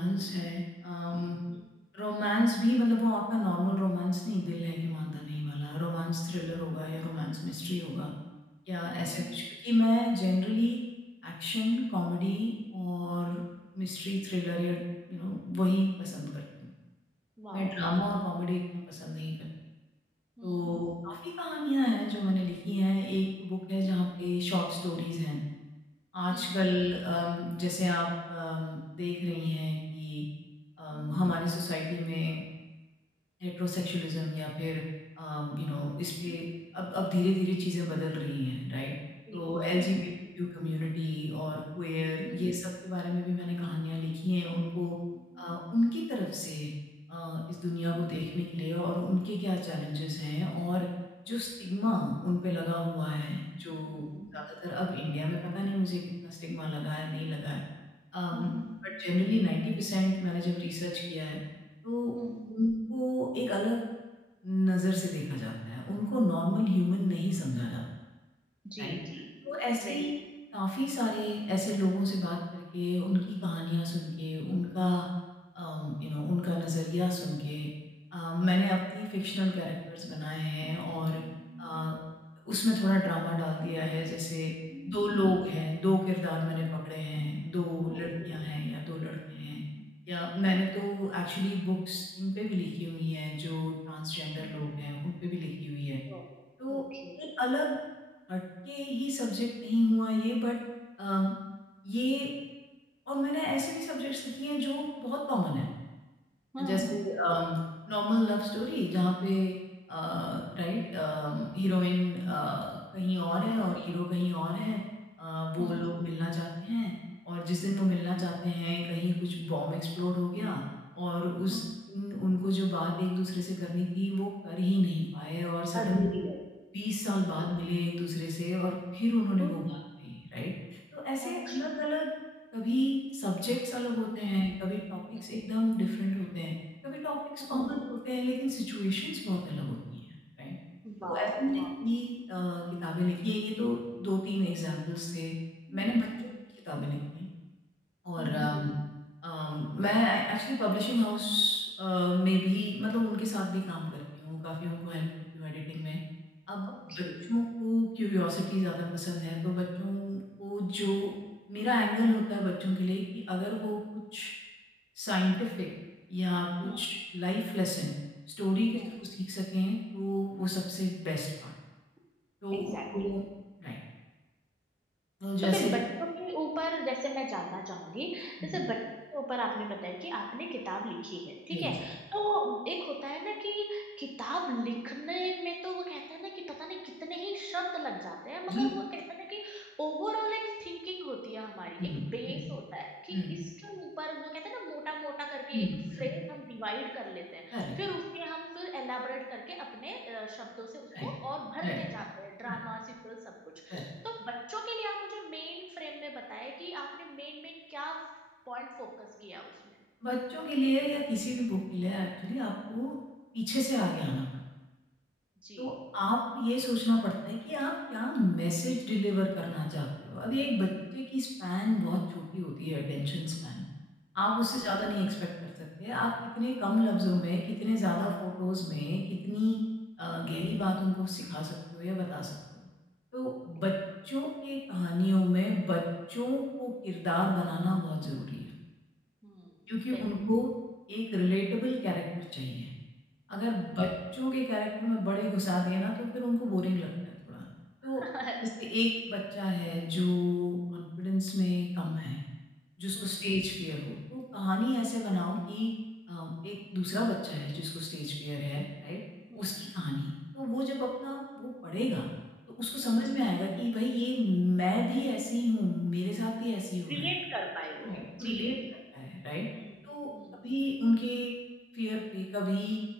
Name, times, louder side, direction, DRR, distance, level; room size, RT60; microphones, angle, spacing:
voice 1, 0.0-1.4 1.9-8.1 8.7-10.8 11.2-13.4 13.7-14.8 15.1-16.7 17.5-19.3 20.4-25.4 26.1-30.2 30.8-32.4 33.4-34.8 35.2-36.5 36.7-38.9 39.3-40.1 40.4-45.0 45.4-46.7 47.1-50.9 51.3-54.1 54.3-57.6 58.1-58.5 59.0-61.4 61.8-62.1 62.5-63.8 64.4-67.8 68.8-69.0 69.4-70.1 70.5-75.1 75.5-77.7 78.1-81.2 81.6-82.0 82.5-84.5 84.8-89.6 90.1-96.0 96.6-96.8 97.2-97.8 98.3-100.6 101.0-101.4 101.8-102.3 103.1-105.7 106.6-107.6 107.9-109.5 109.9-114.8 115.2-116.9 117.2-120.6 121.0-121.6 121.9-126.1 126.7-132.1 132.5-136.5 136.8-137.2 137.5-140.0 140.4-140.5 141.0-145.3 145.7-146.3 146.7-147.3 148.0-148.7 149.2-155.1 155.3-156.0 156.5-161.1 161.5-163.8 164.1-164.3 165.0-165.7 166.1-167.9 168.4-171.5 172.4-173.2 173.6-173.8 175.2-175.7 178.4-178.6 181.5-181.8 188.5-188.7 191.8-192.0 192.3-192.4 193.1-193.3 195.5-196.1 197.5-197.8 200.9-201.1 201.6-201.9 202.4-202.6 203.7-203.8 210.0-213.0 213.3-214.3 215.6-223.7 224.1-229.6 230.0-232.6 233.1-233.7 234.0-235.8 236.1-238.5 239.7-240.5 240.9-242.7 243.3-247.5 247.8-248.0 248.4-252.2 252.8-255.7 256.1-259.0 259.3-262.1 262.6-267.1 267.8-268.5 268.9-269.5 269.8-270.1 270.4-271.3 271.7-272.8, left 1 dB, 80° left, -2 dB, 0.7 m, -31 dB
voice 2, 8.8-9.4 17.4-17.8 20.4-20.9 23.8-24.0 26.3-26.6 31.0-31.2 36.1-36.2 39.3-39.4 39.8-40.0 42.2-42.5 45.1-45.4 53.3-53.4 53.7-54.3 58.3-58.8 62.1-62.5 68.6-70.1 81.2-81.7 84.7-85.4 87.8-88.3 89.5-89.9 94.4-94.5 96.1-96.3 96.7-97.1 106.5-107.0 113.5-113.6 115.6-115.9 121.5-121.7 125.7-126.4 127.1-127.3 129.4-129.6 131.2-131.7 135.1-135.2 137.5-137.7 140.8-141.7 145.7-146.3 148.2-148.7 156.7-157.2 166.6-166.8 168.7-169.0 172.5-172.9 175.4-178.8 179.1-195.7 196.0-203.3 203.6-208.0 208.5-209.8 215.4-215.8 220.1-220.2 239.2-239.5 239.9-240.2 243.5-243.8 247.8-248.4 248.6-248.7 252.9-253.2 259.3-259.6 262.8-263.0 266.9-268.6 269.5-269.8 270.1-270.4, right 1 dB, 5° right, -2 dB, 0.4 m, -38 dB
4.0 x 2.6 x 2.9 m, 1.1 s
head